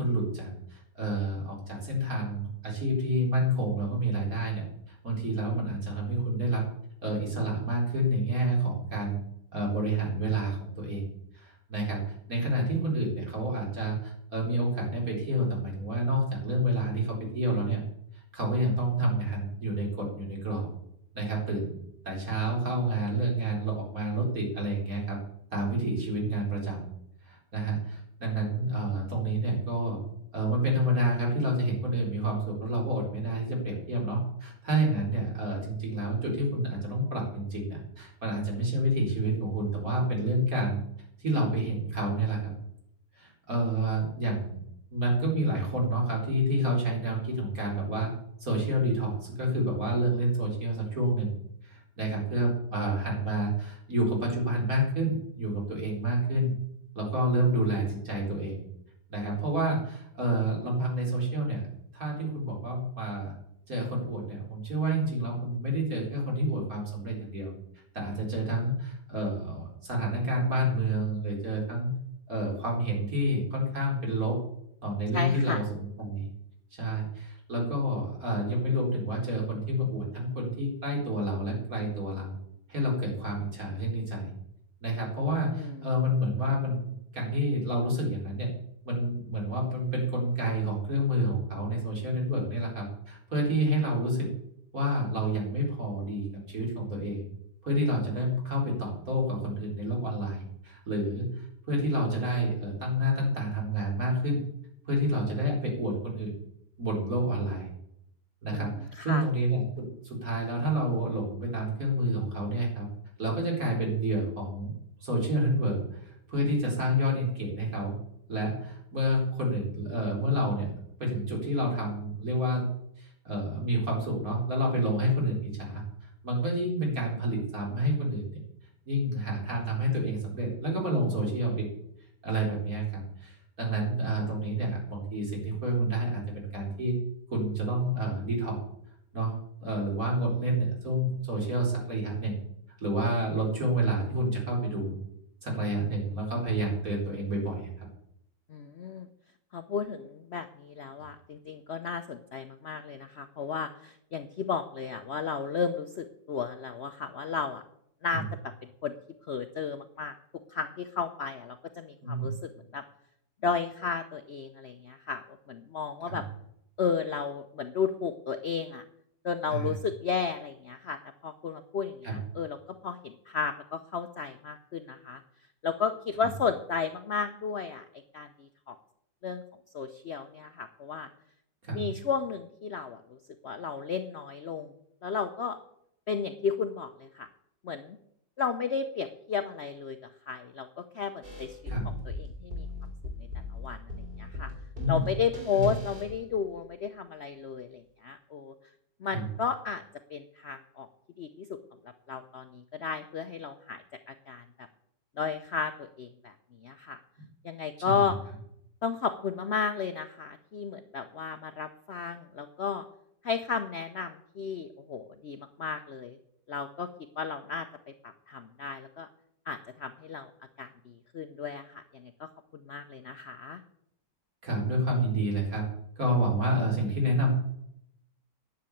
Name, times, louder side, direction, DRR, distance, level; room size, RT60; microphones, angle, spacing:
voice 1, 0.0-6.7 7.0-9.2 9.5-11.1 11.3-17.8 18.3-20.7 21.1-25.2 25.5-26.8 27.2-30.0 30.3-40.8 41.2-42.5 43.2-44.6 44.9-48.1 48.4-51.3 51.6-56.5 56.9-58.6 59.1-61.6 61.9-63.3 63.7-67.5 67.9-71.9 72.3-74.4 74.8-76.3 76.7-82.3 82.7-84.3 84.8-88.5 88.8-94.3 94.7-97.3 97.6-104.4 104.9-106.3 106.8-107.7 108.4-112.9 113.2-114.7 115.0-117.9 118.3-120.7 121.0-122.7 123.0-128.4 128.9-131.7 132.2-137.0 137.3-138.6 139.1-142.4 142.8-145.0 145.4-147.9 158.1-158.2 162.0-162.4 166.1-166.2 169.5-169.7 172.0-172.2 181.6-181.8 191.7-191.9 194.8-195.1 195.5-195.7 199.1-199.2 207.8-208.1 224.4-225.6 226.0-227.3, right 1 dB, 50° right, -1 dB, 4.6 m, -29 dB
voice 2, 75.1-75.6 85.5-85.8 108.5-109.2 148.5-149.1 149.5-157.6 158.0-158.2 158.6-158.9 159.3-160.2 160.5-162.8 163.4-166.2 166.8-168.8 169.2-172.6 172.8-175.2 175.6-177.8 178.1-178.8 179.2-179.4 179.7-181.1 181.7-183.2 183.4-184.7 185.0-185.6 186.1-187.3 187.6-188.0 188.4-190.0 190.3-191.6 191.8-192.7 193.5-194.5 194.9-198.5 199.0-199.8 200.1-200.9 201.2-201.6 202.1-204.4 205.2-206.3 206.6-207.0 207.4-208.2 208.8-212.9 213.2-216.2 216.5-216.9 217.2-217.7 218.0-219.1 219.5-220.3 220.6-223.6, left 6 dB, 75° left, 9 dB, 0.6 m, -33 dB
sound 1, 191.2-196.7, left 3 dB, 30° right, 3.1 m, -39 dB
10.5 x 7.6 x 8.4 m, 0.72 s
omnidirectional pair, 2.0 m